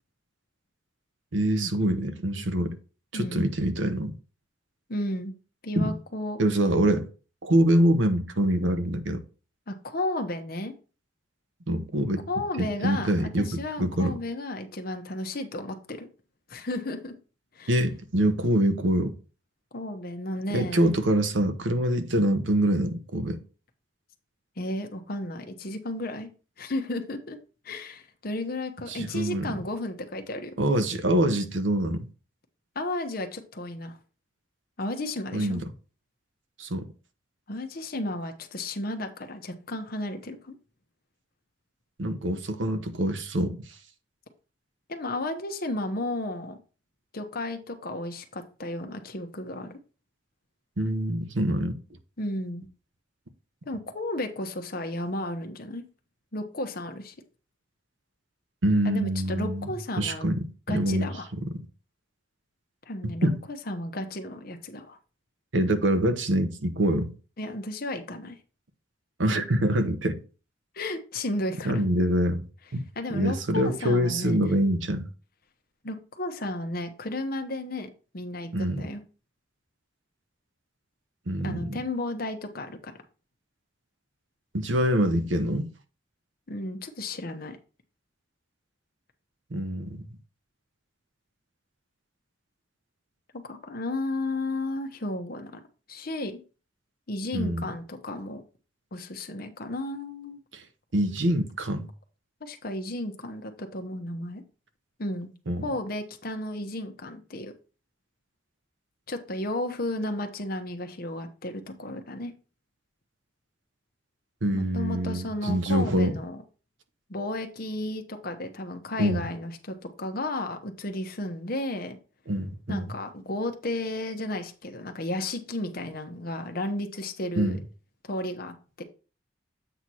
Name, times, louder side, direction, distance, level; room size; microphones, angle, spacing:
voice 1, 1.3-2.8 3.1-4.1 5.8-5.9 6.4-7.1 7.4-9.2 11.7-12.3 12.6-14.2 17.7-19.2 20.5-23.4 28.9-29.6 30.6-32.1 35.3-35.6 36.6-36.8 42.0-43.6 50.8-51.8 58.6-59.7 60.0-61.1 61.5-61.6 63.2-63.4 65.5-67.1 69.2-70.2 71.6-72.5 72.7-75.1 78.5-78.9 81.3-81.8 84.5-85.7 89.5-90.0 97.3-97.6 100.5-100.6 100.9-101.9 105.5-105.6 114.4-116.2 119.0-119.2 122.3-122.8 127.4-127.6, right 1 dB, 80° right, 0.9 m, -25 dB
voice 2, 3.1-3.5 4.9-5.3 5.6-6.4 9.7-10.7 12.3-16.1 16.5-17.1 17.5-17.7 19.7-21.0 24.6-26.3 26.6-27.4 27.6-30.5 32.7-34.0 34.8-35.6 37.5-40.6 44.9-46.6 47.1-49.8 52.2-52.6 53.7-55.8 56.3-57.1 58.8-60.3 60.7-61.3 62.9-63.3 63.7-65.0 67.4-68.4 70.7-71.8 73.0-74.5 75.8-79.0 81.4-82.9 86.5-87.6 93.3-95.6 95.9-96.4 97.1-98.4 98.9-100.4 102.4-104.4 105.0-105.3 105.6-107.5 109.1-112.3 114.5-116.4 117.1-122.0 122.7-127.6 128.1-128.8, left 1 dB, 50° left, 1.0 m, -33 dB
8.0 x 2.8 x 6.1 m
head